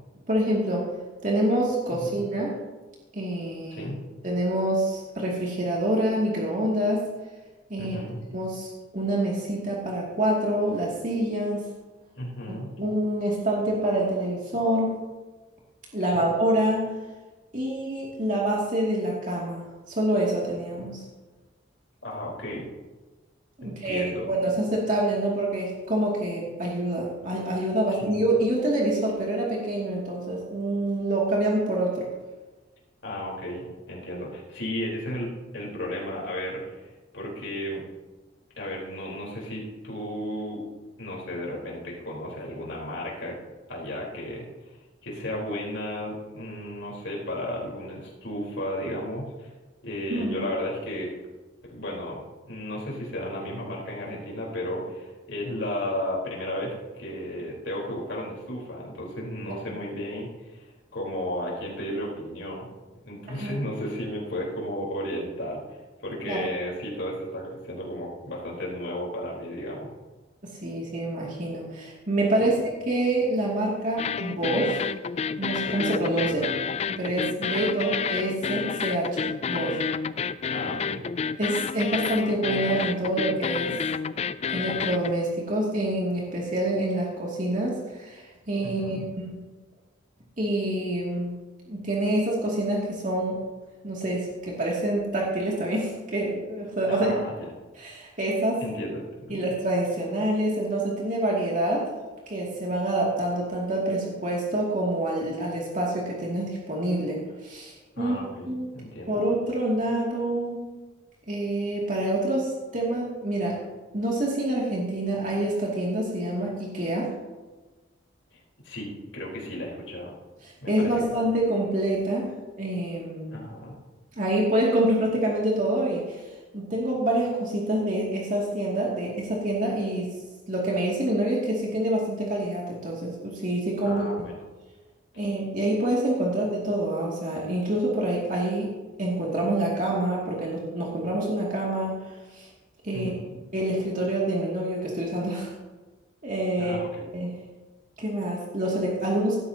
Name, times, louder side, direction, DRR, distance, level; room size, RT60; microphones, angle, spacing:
voice 1, 0.3-0.9 1.2-2.6 3.1-3.9 4.2-7.1 7.7-8.0 8.3-11.6 12.8-15.0 15.9-16.9 17.5-21.0 23.6-32.1 50.1-50.4 63.3-63.6 66.3-66.5 70.6-74.8 75.4-76.4 76.9-79.8 81.4-83.7 84.5-89.4 90.4-91.3 91.7-93.4 93.8-97.1 97.8-98.6 99.3-101.9 102.3-108.2 108.5-108.7 109.1-110.6 111.3-113.6 113.9-117.1 120.7-122.3 122.6-123.4 124.2-126.2 126.5-130.1 130.5-134.0 135.2-142.5 142.8-143.1 143.5-145.5 146.2-146.8 147.1-147.4 148.0-149.4, right 1 dB, 45° right, -4 dB, 2.5 m, -26 dB
voice 2, 7.8-8.2 12.1-12.7 16.0-16.2 22.0-22.7 23.6-24.3 27.9-28.2 33.0-37.8 38.6-40.6 41.0-43.4 43.7-44.8 45.0-49.5 49.8-51.1 51.7-62.7 63.0-69.9 72.4-72.6 76.2-76.4 80.5-81.0 88.6-89.0 96.9-97.5 98.6-99.4 107.9-109.2 118.3-120.2 120.6-120.9 123.3-123.8 133.8-134.4 142.9-143.3 146.6-147.1, equal, 80° left, -3 dB, 4.1 m, -34 dB
sound 1, 74.0-85.2, left 6 dB, 35° left, 0.3 m, -30 dB
17.5 x 13.0 x 2.9 m, 1.2 s
head